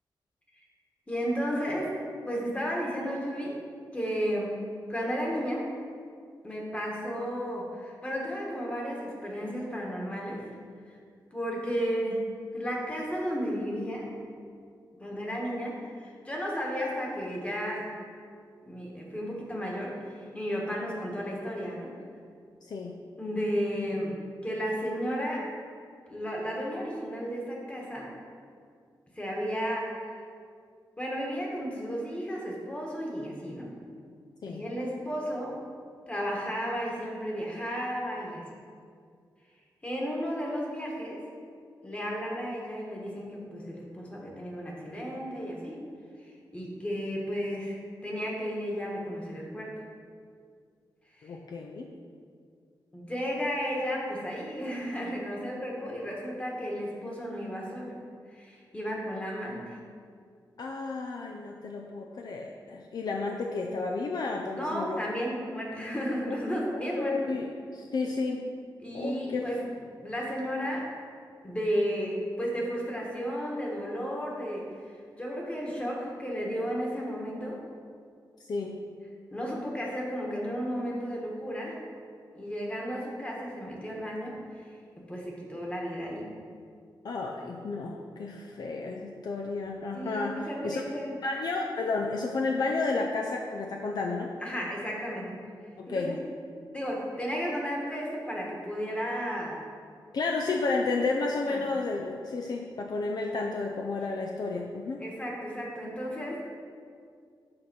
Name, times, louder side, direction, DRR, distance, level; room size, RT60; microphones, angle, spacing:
voice 1, 1.1-1.9 2.2-3.6 3.9-4.6 4.9-5.7 6.4-10.4 11.3-14.1 15.0-18.0 18.6-21.9 23.2-25.5 26.1-28.1 29.1-30.1 31.0-33.7 34.5-35.6 36.1-38.4 39.8-41.2 41.8-45.8 46.2-49.8 51.1-51.2 52.9-58.0 58.3-59.8 64.6-67.1 68.8-69.6 70.0-70.9 71.4-74.7 75.2-77.6 79.3-81.8 82.3-84.7 85.1-86.3 89.9-91.1 94.4-95.4 95.9-96.2 96.7-99.6 101.5-101.6 105.0-106.4, equal, 15° left, -3 dB, 1.4 m, -33 dB
voice 2, 22.6-23.0 34.4-34.6 51.2-51.9 60.6-65.0 66.3-66.4 66.9-68.5 68.9-69.5 78.4-78.8 87.0-90.8 91.2-94.3 95.8-96.1 100.1-105.0, left 3 dB, 55° left, 1 dB, 0.5 m, -32 dB
7.7 x 4.2 x 6.0 m, 2.2 s
wide cardioid pair, 160°, 8 cm